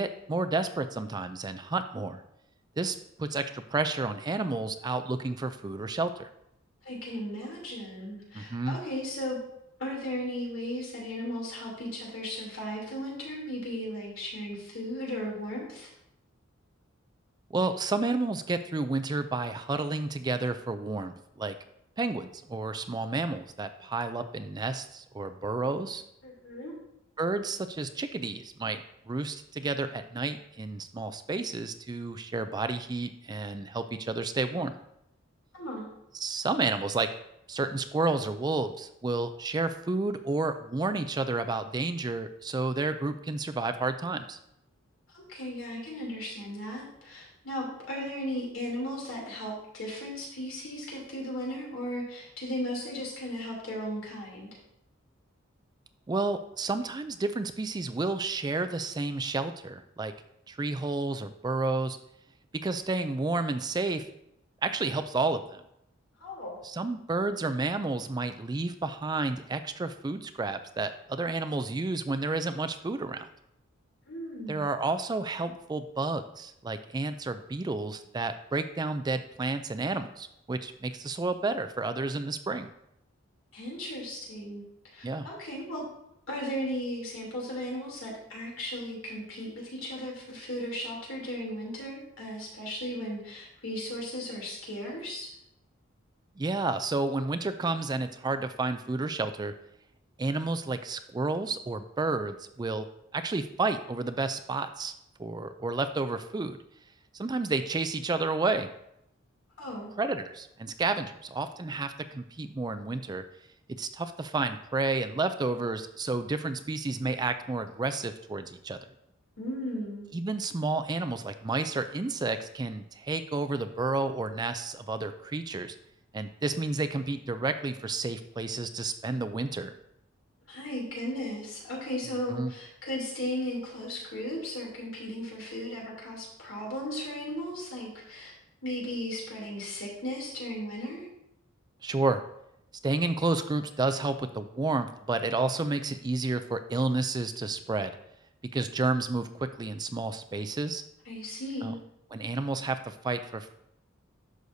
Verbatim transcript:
get more desperate sometimes and hunt more. This puts extra pressure on animals out looking for food or shelter. I can imagine. Hmm. Okay, so are there any ways that animals help each other survive the winter? Maybe like sharing food or warmth? Well, some animals get through winter by huddling together for warmth, like penguins or small mammals that pile up in nests or burrows. Hmm. Birds such as chickadees might roost together at night in small spaces to share body heat and help each other stay warm. Huh. Some animals, like certain squirrels or wolves, will share food or warn each other about danger so their group can survive hard times. Okay, yeah, I can understand that. Now, are there any animals that help different species get through the winter, or do they mostly just kind of help their own kind? Well, sometimes different species will share the same shelter, like tree holes or burrows, because staying warm and safe actually helps all of them. Oh. Some birds or mammals might leave behind extra food scraps that other animals use when there isn't much food around. There Mm. are also helpful bugs like ants or beetles that break down dead plants and animals, which makes the soil better for others in the spring. Interesting. Yeah. Okay, well, are there any examples of animals that actually compete with each other for food or shelter during winter, uh, especially when resources are scarce? Yeah, so when winter comes and it's hard to find food or shelter, animals like squirrels or birds will actually fight over the best spots for or leftover food. Sometimes they chase each other away. Oh, Predators and scavengers often have to compete more in winter. It's tough to find prey and leftovers, so different species may act more aggressive towards each other. mm, Even small animals like mice or insects can take over the burrow or nests of other creatures, and this means they compete directly for safe places to spend the winter. my goodness. Okay, so Mhm. could staying in close groups or competing for food ever cause problems for animals, like maybe spreading sickness during winter? Sure, staying in close groups does help with the warmth, but it also makes it easier for illnesses to spread because germs move quickly in small spaces. I see. Now, when animals have to fight for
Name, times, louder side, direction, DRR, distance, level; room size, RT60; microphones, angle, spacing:
voice 1, 0.0-2.2 2.8-6.3 8.3-8.8 17.5-21.6 22.0-26.0 27.2-28.8 29.1-34.7 36.1-37.1 37.5-44.4 56.1-60.1 60.5-62.0 62.6-64.0 64.6-65.6 66.6-73.3 74.5-82.7 85.0-85.3 96.4-99.5 100.2-102.8 103.1-104.9 105.2-106.6 107.1-108.7 110.0-113.2 113.8-118.8 120.1-125.7 126.1-129.7 132.3-132.5 141.8-142.2 142.8-147.9 148.5-150.8 151.6-151.7 152.1-153.5, right 3 dB, 20° right, 10 dB, 0.3 m, -31 dB
voice 2, 6.8-9.4 9.8-15.9 26.2-26.7 35.5-35.8 45.1-54.5 66.2-66.5 74.1-74.7 83.5-84.6 84.9-85.8 86.3-95.3 109.6-109.9 119.4-120.1 130.5-138.4 138.6-141.1 151.0-151.8, equal, 80° left, -3 dB, 3.1 m, -36 dB
11.0 x 6.5 x 2.7 m, 0.80 s
head